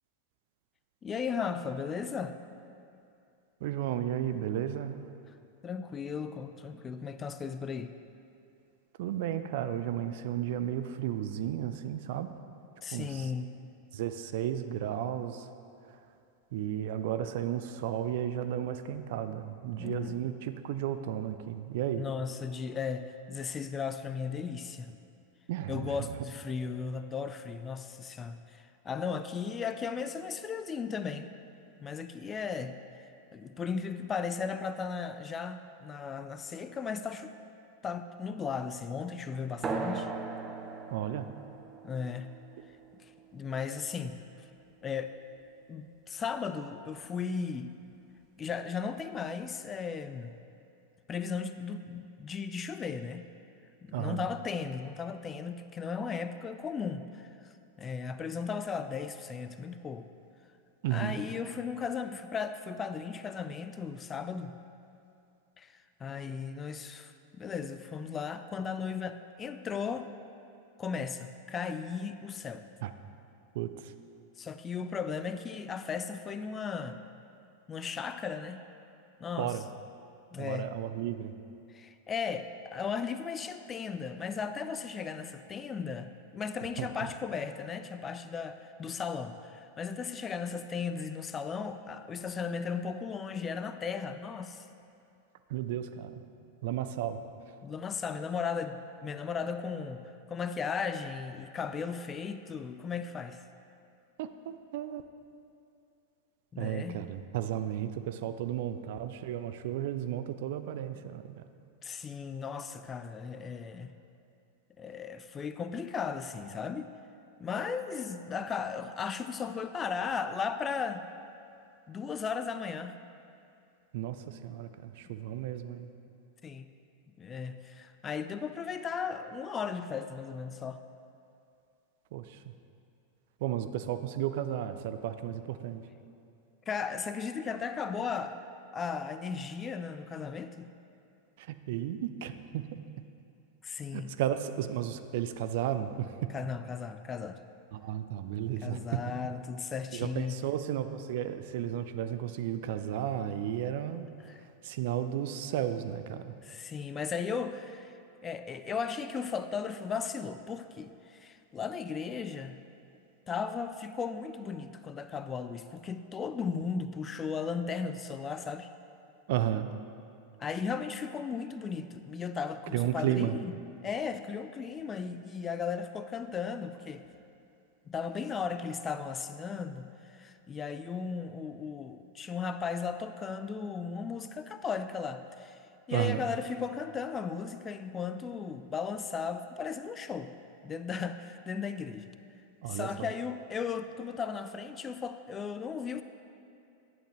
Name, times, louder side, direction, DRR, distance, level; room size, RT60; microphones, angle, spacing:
voice 1, 1.0-2.4 5.6-7.9 12.8-13.6 19.8-20.2 22.0-25.0 25.7-31.3 31.8-37.3 37.8-40.1 41.8-42.3 43.3-44.2 44.8-45.1 45.7-47.7 48.4-50.4 51.1-53.3 53.8-57.3 57.8-60.1 60.9-64.5 65.6-70.1 70.8-72.7 74.4-77.0 77.7-78.7 79.2-79.5 80.3-80.7 81.7-94.7 97.6-103.4 106.5-107.0 111.8-113.9 114.8-116.9 117.4-121.1 121.9-123.0 125.1-125.2 126.4-126.7 127.2-130.8 136.7-138.4 138.7-140.7 143.6-144.1 146.3-147.4 148.6-150.4 154.2-154.4 156.4-157.9 158.2-162.6 163.3-168.7 170.4-173.5 173.8-177.0 177.9-185.6 185.9-190.3 190.6-192.1 192.7-196.0, left 6 dB, 20° left, 10 dB, 0.4 m, -36 dB
voice 2, 3.6-5.0 9.0-12.3 12.9-13.3 13.9-15.5 15.8-16.0 16.5-22.1 25.5-26.0 40.9-41.3 53.9-54.2 60.8-61.2 72.8-72.9 73.5-73.9 79.4-79.6 80.4-81.3 86.8-87.1 95.5-96.2 96.6-97.2 104.2-105.0 106.6-111.5 123.9-125.9 132.1-132.5 133.4-135.8 141.4-142.8 143.9-146.3 147.7-149.0 149.9-156.3 169.3-169.7 172.7-173.4 185.9-186.2 192.6-193.1, right 11 dB, 50° right, 10 dB, 0.4 m, -33 dB
sound 1, 39.6-44.7, right 4 dB, 20° right, 0.7 m, -40 dB
10.5 x 8.8 x 3.2 m, 2.5 s
figure-of-eight pair, 90°, 0 cm